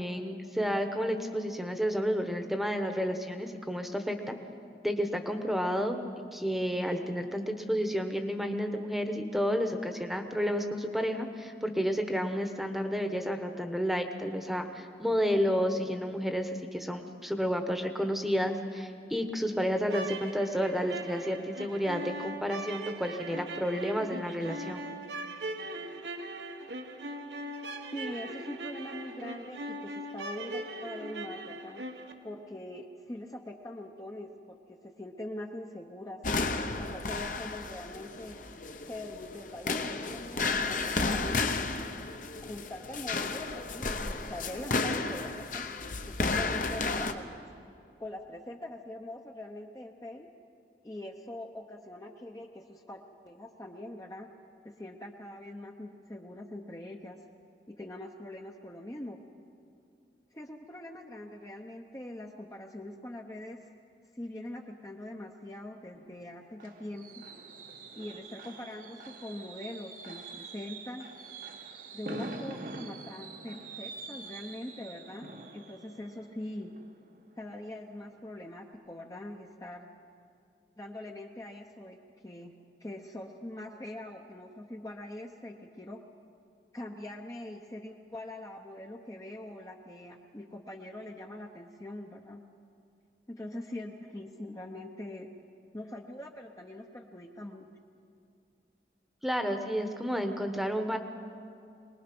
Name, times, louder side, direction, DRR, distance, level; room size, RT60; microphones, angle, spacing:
voice 1, 0.0-4.3 4.8-24.8 99.2-101.0, equal, ahead, 6 dB, 1.1 m, -31 dB
sound 1, 19.8-32.1, right 1 dB, 85° right, 1.5 m, -40 dB
voice 2, 27.9-31.8 32.2-36.2 36.8-38.4 38.9-41.5 42.4-45.7 46.0-47.3 48.0-50.3 50.8-54.3 54.6-57.2 57.7-59.2 60.3-63.6 64.1-67.1 67.9-71.1 71.9-76.7 77.4-79.9 80.8-82.0 82.2-82.5 82.8-86.0 86.7-92.4 93.3-95.3 95.7-97.7, left 1 dB, 20° left, 1 dB, 0.8 m, -43 dB
sound 2, 36.2-47.1, left 3 dB, 45° left, 0.9 m, -33 dB
Fireworks, 65.9-77.6 78.0-78.3 78.6-78.7, right 3 dB, 50° right, 1.2 m, -45 dB
24.0 x 20.0 x 6.0 m, 2.5 s
head